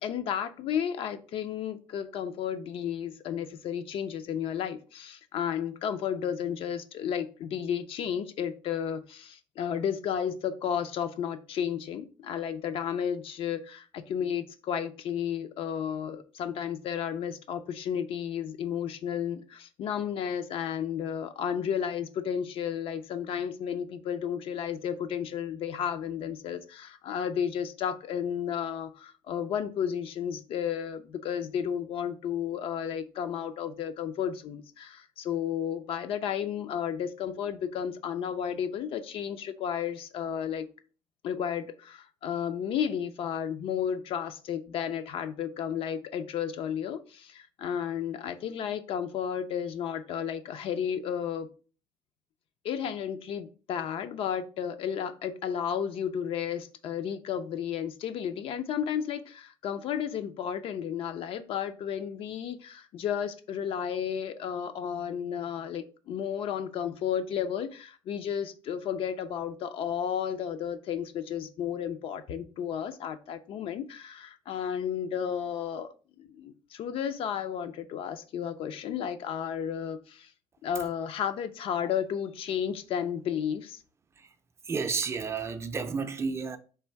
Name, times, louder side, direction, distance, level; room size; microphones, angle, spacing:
voice 1, 0.0-40.7 41.2-51.5 52.6-75.9 76.2-80.3 80.6-83.8, left 8 dB, 60° left, 0.5 m, -33 dB
voice 2, 84.7-86.6, right 5 dB, 25° right, 0.5 m, -31 dB
3.4 x 2.6 x 4.5 m
cardioid pair, 120°, 10 cm